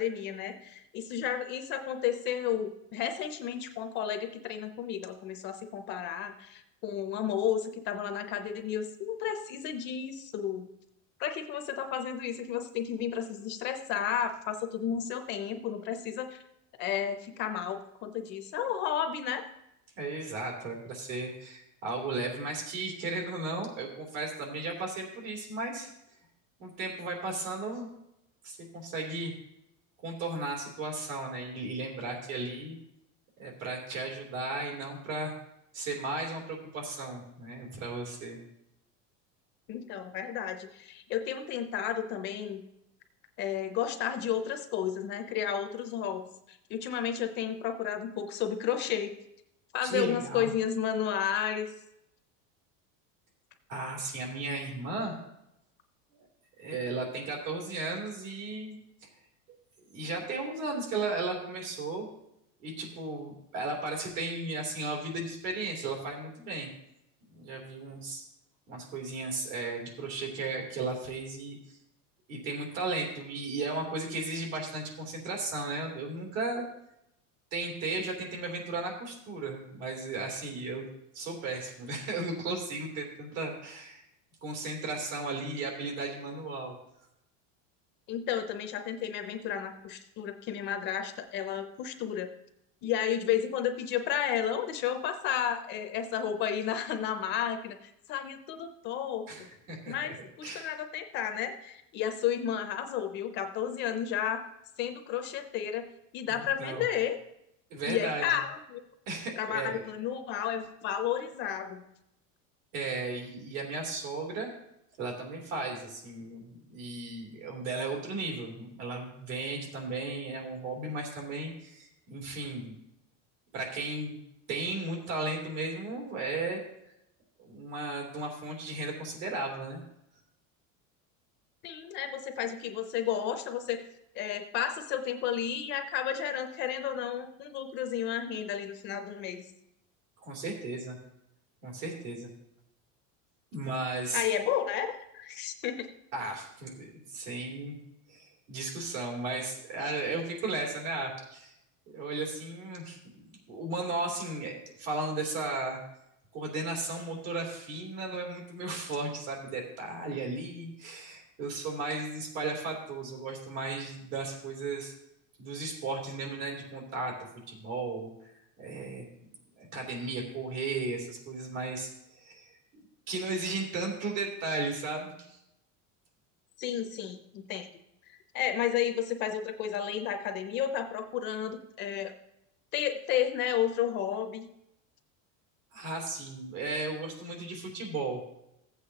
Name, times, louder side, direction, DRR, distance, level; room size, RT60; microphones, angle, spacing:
voice 1, 0.0-10.7 11.2-16.4 16.8-19.4 39.7-42.6 43.4-46.2 46.5-49.1 49.7-51.7 88.1-92.3 92.8-99.3 99.9-104.4 104.8-105.8 106.1-107.2 107.9-108.8 109.4-111.8 131.6-133.8 134.2-139.5 144.1-145.9 176.6-177.7 178.3-182.1 182.7-184.5, left 9 dB, 30° left, 7 dB, 0.4 m, -32 dB
voice 2, 20.0-25.9 26.6-27.9 28.4-29.3 30.0-32.8 33.4-35.3 35.7-38.4 49.8-50.5 53.7-55.1 56.1-56.2 56.6-59.1 59.9-62.1 62.6-66.7 67.3-68.3 68.7-71.8 72.3-76.6 77.5-80.9 81.1-84.0 84.4-86.8 99.3-100.1 100.4-100.7 106.4-106.8 107.7-108.4 109.1-109.8 112.7-114.5 115.0-122.7 123.5-124.2 124.5-126.6 127.4-129.8 140.2-141.0 141.6-142.3 143.5-144.3 146.1-147.8 148.1-151.5 151.9-155.8 156.3-164.9 165.4-167.2 167.5-168.1 168.6-169.1 169.6-172.8 173.1-175.4 185.7-188.3, right 3 dB, 80° right, 0 dB, 3.2 m, -35 dB
15.0 x 8.1 x 2.8 m, 0.83 s
cardioid pair, 170°, 38 cm